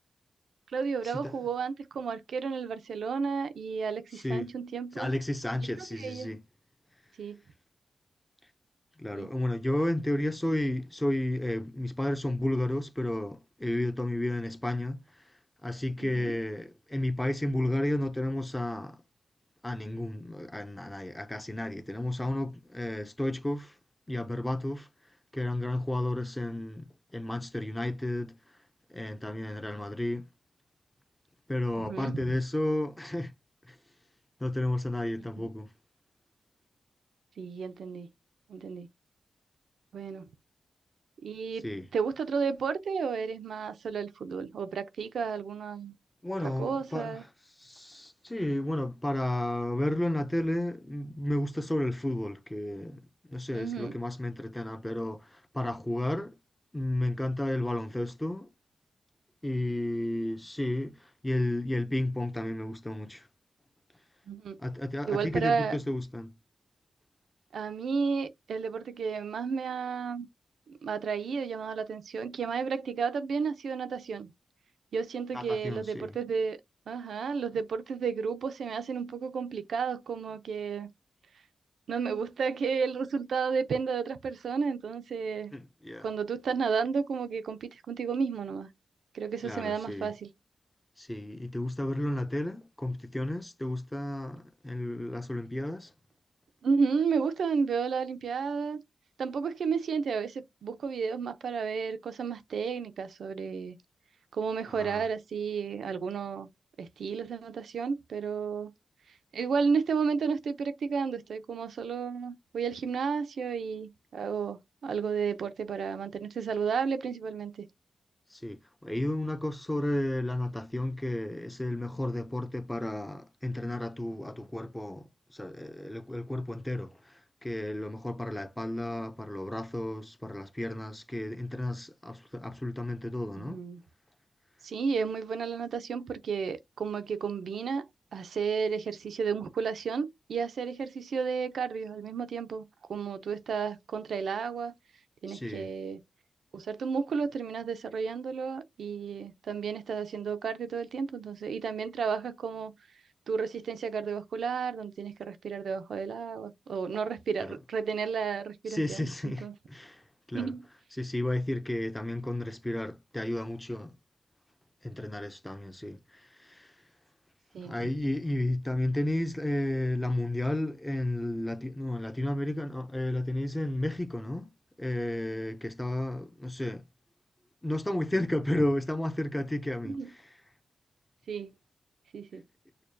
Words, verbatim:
Claudio Sí, Bravo ta- jugó antes como arquero en el Barcelona y Alexis sí. Sánchez un tiempo. Alexis Yo Sánchez, creo sí, que sí, ellos, sí. sí, Claro. sí. Bueno, yo en teoría soy, soy, eh, mis padres son búlgaros, pero he vivido toda mi vida en España. Así Ujú. que en mi país, en Bulgaria, no tenemos a, a ningún, a, a nadie- a casi nadie. Tenemos a uno, eh, Stoichkov y a Berbatov, que eran gran jugadores en, en Manchester United, eh, también en Real Madrid. Pero Ujú. aparte de eso, no tenemos a nadie tampoco. Sí, entendí, entendí. Bueno, ¿y Sí. te gusta otro deporte o eres más solo el fútbol? ¿O practicas alguna otra Bueno, pa- cosa? sí, bueno, para verlo en la tele m- me gusta sobre el fútbol, que no sé, es lo que Ujú. más me entretena, pero para jugar me encanta el baloncesto y sí, y el, y el ping pong también me gusta mucho. Ujú. ¿A, a ti a ti Igual qué deportes para te gustan? a mí el deporte que más me ha atraído, llamado la atención, que más he practicado también ha sido natación. Yo siento que Natación, los sí. deportes de, ajá, los deportes de grupo se me hacen un poco complicados, como que no me gusta que el resultado dependa de otras personas, entonces Ya, cuando tú estás nadando como que compites contigo mismo nomás. Creo que eso se me claro, da más sí. fácil. Sí, ¿y te gusta verlo en la tele? ¿Competiciones? ¿Te gusta en las Olimpiadas? Ujú, me gustan, veo la Olimpiada. Tampoco es que me siente, a veces busco videos más para ver cosas más técnicas sobre cómo mejorar Ah, así algunos estilos de natación, pero igual en este momento no estoy practicando, estoy como solo voy al gimnasio y hago algo de deporte para mantenerse saludable principalmente. sí. He oído una cosa sobre la natación que es el mejor deporte para entrenar a tu, a tu cuerpo, o sea, el, el cuerpo entero. Que lo mejor para la espalda, para los brazos, para las piernas, que entrenas abs- absolutamente todo, ¿no? Ujú. Sí, es muy buena la natación porque como que combina hacer ejercicio de musculación y hacer ejercicio de cardio al mismo tiempo. Como tú estás contra el agua, tienes Sí, que usar tus músculos, terminas desarrollándolo y también estás haciendo cardio todo el tiempo. Entonces, y también trabajas como tu resistencia cardiovascular, donde tienes que respirar debajo del agua, o no respirar, claro. retener la Sí, sí, respiración. sí. Entonces, Claro. Sí, sí, iba a decir que también con respirar te ayuda mucho entrenar eso también, sí. sí. Ahí, y, y también tenéis eh, la mundial en, Lati- no, en Latinoamérica, no, eh, la tenéis en México, ¿no? Eh, que está, no sé, no está muy cerca, pero está más cerca a ti que a mí. Sí, sí, sí.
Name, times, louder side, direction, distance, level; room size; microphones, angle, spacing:
voice 1, 0.7-5.1 5.8-6.3 7.2-7.4 9.1-9.3 16.0-16.3 31.8-32.1 35.4-35.5 37.4-38.1 38.5-38.9 39.9-40.2 41.2-41.7 41.9-46.0 46.4-47.2 53.5-53.9 64.3-64.6 65.1-65.8 67.5-70.3 70.7-74.3 74.9-76.6 76.9-80.9 81.9-85.5 86.0-88.7 89.1-90.3 96.6-98.8 99.2-103.8 104.3-106.5 106.8-108.7 109.3-117.6 133.4-133.8 134.6-137.8 138.1-142.6 142.9-144.7 145.2-146.0 146.5-152.7 153.3-159.5 160.3-160.6 167.5-167.7 179.8-180.1 181.3-181.5 182.1-182.4, right 5 dB, 85° right, 0.5 m, -32 dB
voice 2, 5.0-6.4 9.0-15.0 15.6-19.0 19.6-23.8 24.1-24.9 25.3-26.9 27.1-28.3 28.9-30.3 31.5-33.3 33.7-33.8 34.4-35.7 41.6-41.9 46.2-47.2 47.6-53.0 53.3-56.3 56.7-58.5 59.4-63.3 64.6-66.3 75.3-76.1 85.5-86.1 89.4-90.1 91.0-95.9 104.7-105.0 118.3-133.6 145.3-145.7 157.4-157.6 158.7-160.0 160.3-160.5 161.0-163.9 164.8-166.7 167.6-174.5 174.8-176.8 177.6-180.3, left 1 dB, 10° left, 0.6 m, -32 dB
6.5 x 2.2 x 2.6 m
wide cardioid pair, 90°, 0 cm